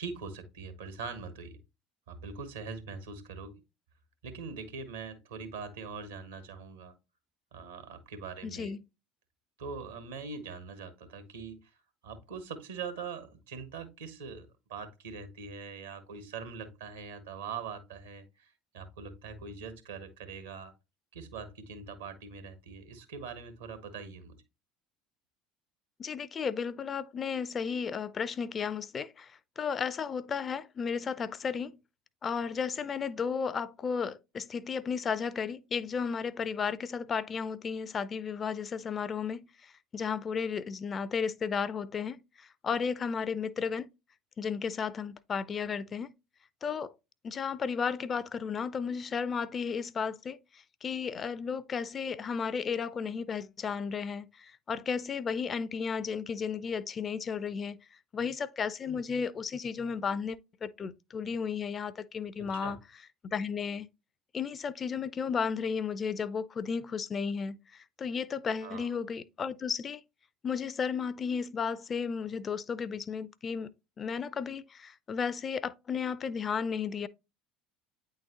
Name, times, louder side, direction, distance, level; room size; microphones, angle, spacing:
voice 1, 0.0-1.6 2.1-3.5 4.2-6.9 7.5-8.8 9.6-11.8 12.0-20.7 21.1-24.4 62.4-62.8 68.6-68.9, right 5 dB, 70° right, 1.1 m, -42 dB
voice 2, 8.4-8.8 26.0-31.8 32.2-43.9 44.4-46.1 46.6-46.9 47.2-50.4 50.8-57.8 58.1-62.8 63.2-63.9 64.3-70.0 70.4-77.1, left 6 dB, 30° left, 0.4 m, -34 dB
9.0 x 3.8 x 2.7 m
figure-of-eight pair, 65°, 0 cm